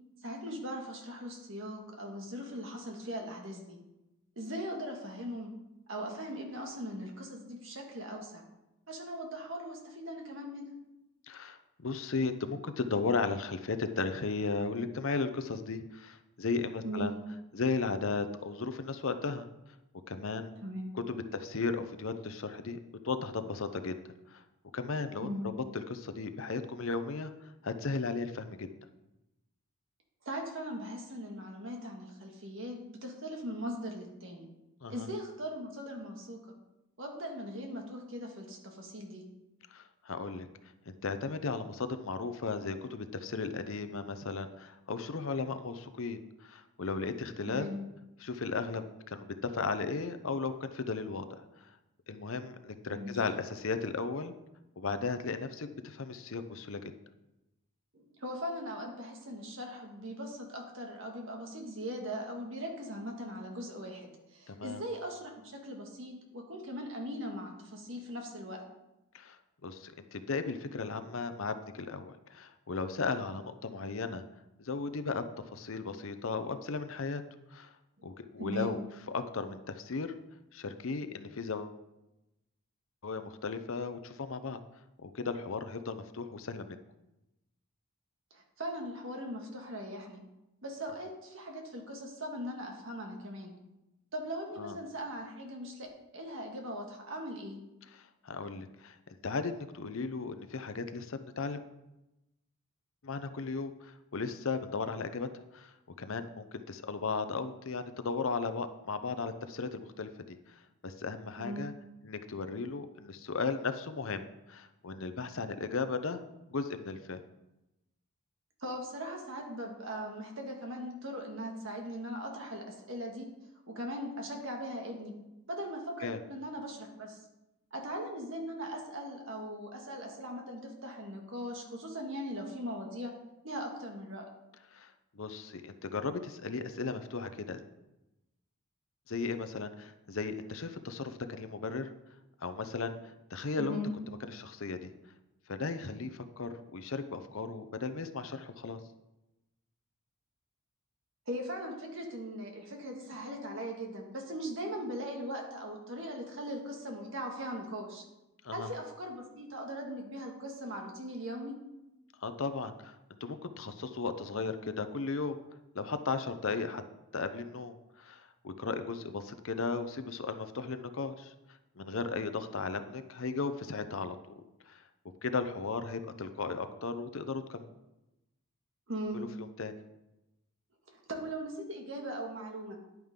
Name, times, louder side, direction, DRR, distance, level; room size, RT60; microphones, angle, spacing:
voice 1, 0.2-3.8 4.4-5.5 5.9-8.4 8.9-10.6 16.8-17.1 20.6-20.9 25.2-25.5 30.3-34.5 34.9-36.4 37.0-39.2 47.5-47.8 52.9-53.1 57.9-68.6 78.4-78.8 88.3-90.2 90.6-93.5 94.1-97.6 111.4-111.7 118.6-123.3 123.7-125.1 125.5-127.2 127.7-133.1 133.4-134.2 143.6-143.9 151.3-158.0 158.5-161.5 178.9-179.2 180.9-182.8, equal, 60° right, 1 dB, 1.9 m, -39 dB
voice 2, 11.3-17.1 17.5-19.5 20.1-20.5 20.9-22.8 23.0-24.0 24.3-24.4 24.7-27.3 27.6-28.7 34.8-35.1 39.7-40.5 40.9-47.7 48.2-51.3 51.6-51.7 52.1-54.3 54.8-56.9 64.5-64.8 69.1-69.4 69.6-74.2 74.6-77.2 77.5-77.7 78.0-78.8 79.1-80.1 80.5-81.8 83.0-84.6 85.0-86.8 94.6-94.8 98.0-99.0 99.2-101.6 103.0-105.3 105.5-111.7 112.0-116.2 116.5-117.2 126.0-126.2 134.7-137.6 139.1-141.9 142.4-142.9 143.3-143.8 144.1-144.9 145.5-148.8 158.4-158.7 162.2-163.0 163.2-165.4 165.7-166.8 167.1-171.3 171.8-174.2 174.7-174.8 175.2-177.7 179.1-179.7, left 4 dB, 65° left, 10 dB, 0.7 m, -36 dB
10.5 x 9.1 x 3.7 m, 0.93 s
head